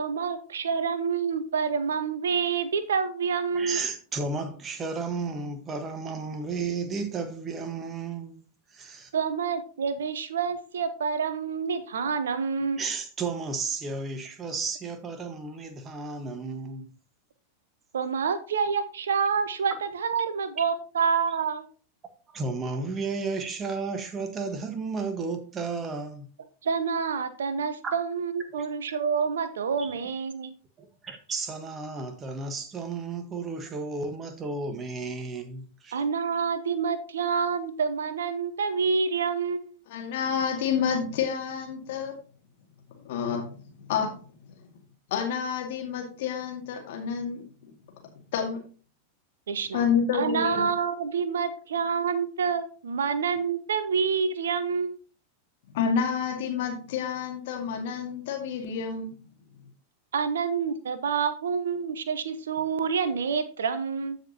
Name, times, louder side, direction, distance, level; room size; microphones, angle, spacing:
voice 1, 0.0-3.8 9.1-12.8 17.9-21.7 26.6-30.5 35.9-39.8 49.5-55.0 60.1-64.2, right 6 dB, 65° right, 0.9 m, -28 dB
voice 2, 3.5-8.4 8.7-9.1 12.8-16.9 19.7-19.8 21.3-21.4 22.3-26.3 27.8-27.9 28.5-28.7 29.8-29.9 30.8-35.9, right 4 dB, 25° right, 1.4 m, -33 dB
voice 3, 39.9-42.1 43.0-43.5 43.9-44.1 45.1-47.4 48.3-48.6 49.7-50.7 55.7-59.1, left 7 dB, 55° left, 2.1 m, -28 dB
14.0 x 5.1 x 2.9 m
figure-of-eight pair, 90°, 0 cm